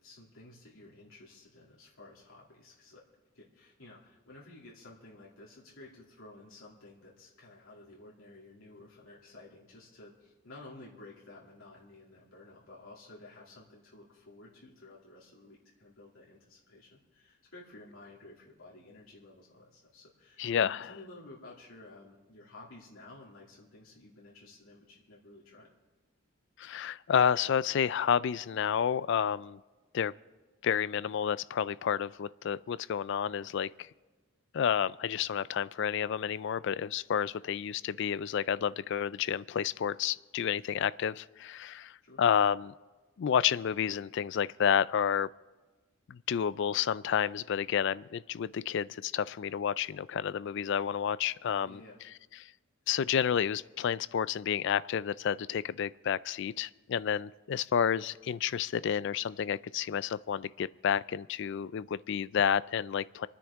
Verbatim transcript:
some things that you're interested in as far as hobbies. Because, like, you know, whenever you get something like this, it's great to throw in something that's kind of out of the ordinary or new or fun or exciting, just to not only break that monotony and that burnout, but also to have something to look forward to throughout the rest of the week to kind of build that anticipation. It's great for your mind, great for your body, energy levels, all that stuff. So, Yeah. uh, tell me a little bit about your um, your hobbies now and like some things that you've been interested in but you've never really tried. Uh, so I'd say hobbies now, um, they're very minimal. That's probably part of what the what's going on is like um, I just don't have time for any of them anymore. But as far as what they used to be, it was like I'd love to go to the gym, play sports, do anything active. Sure. Um, Watching movies and things like that are doable sometimes, but again, I'm it, with the kids. It's tough for me to watch, you know, kind of the movies I want to watch. Um, Yeah. so generally, it was playing sports and being active that's had to take a big back seat. And then, as far as interested in or something I could see myself wanting to get back into, it would be that and like playing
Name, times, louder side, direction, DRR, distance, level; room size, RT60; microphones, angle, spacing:
voice 1, 0.0-3.0 3.3-25.7 42.0-42.2 51.6-52.0, left 2 dB, 80° left, -5 dB, 2.7 m, -53 dB
voice 2, 20.4-20.9 26.6-29.6 29.9-30.1 30.6-33.9 34.5-42.7 43.2-45.3 46.1-51.8 52.4-52.5 52.9-63.3, left 8 dB, 60° left, 18 dB, 0.3 m, -30 dB
27.5 x 9.9 x 3.6 m, 1.3 s
head